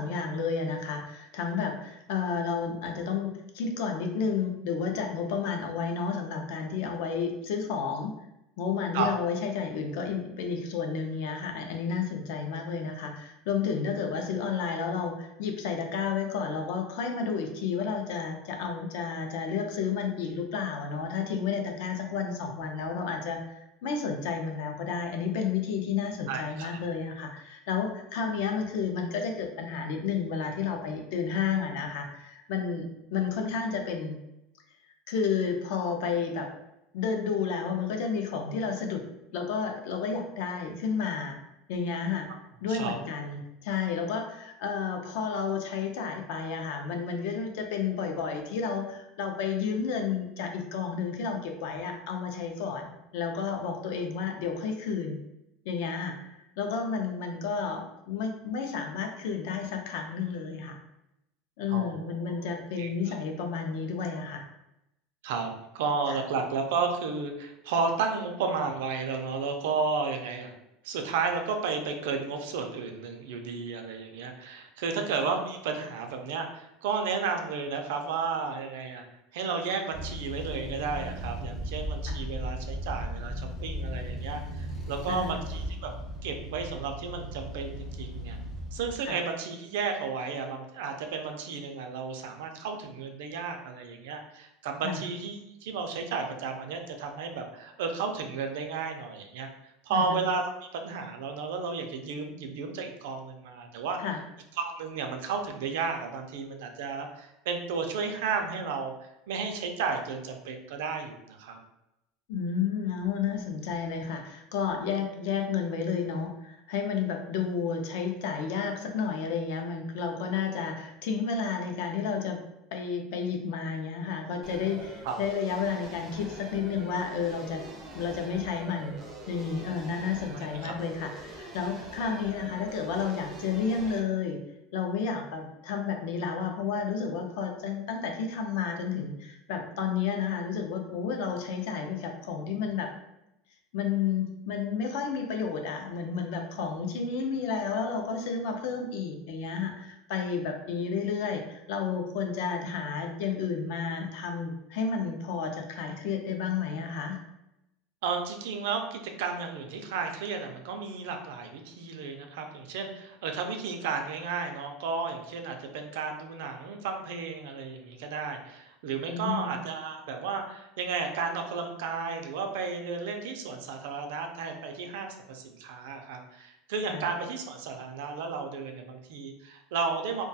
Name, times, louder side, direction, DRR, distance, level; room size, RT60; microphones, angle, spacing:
voice 1, 0.0-8.1 8.6-34.2 35.1-36.5 36.9-39.1 39.3-41.4 41.7-42.3 42.6-55.2 55.7-56.3 56.6-60.8 61.6-64.4 66.1-66.2 82.1-82.2 85.1-85.4 89.1-89.2 94.8-95.0 99.9-100.3 104.0-104.2 112.3-122.4 122.7-127.6 127.9-129.0 129.3-134.4 134.7-142.9 143.7-157.2 169.0-169.6 176.9-177.0, left 6 dB, 65° left, 4 dB, 0.4 m, -31 dB
voice 2, 26.3-26.8 42.7-43.0 61.7-61.9 62.3-62.4 62.8-63.2 65.2-70.5 70.8-79.1 79.3-85.9 86.2-88.4 88.7-99.5 99.9-104.0 104.6-111.6 125.0-125.2 130.3-130.8 158.0-180.2, right 5 dB, 85° right, 5 dB, 0.4 m, -33 dB
sound 1, 79.9-89.0, equal, 25° left, 0.7 m, -36 dB
sound 2, 124.4-134.0, right 2 dB, 20° right, 0.4 m, -44 dB
2.2 x 2.2 x 2.6 m, 0.86 s
cardioid pair, 175°, 0 cm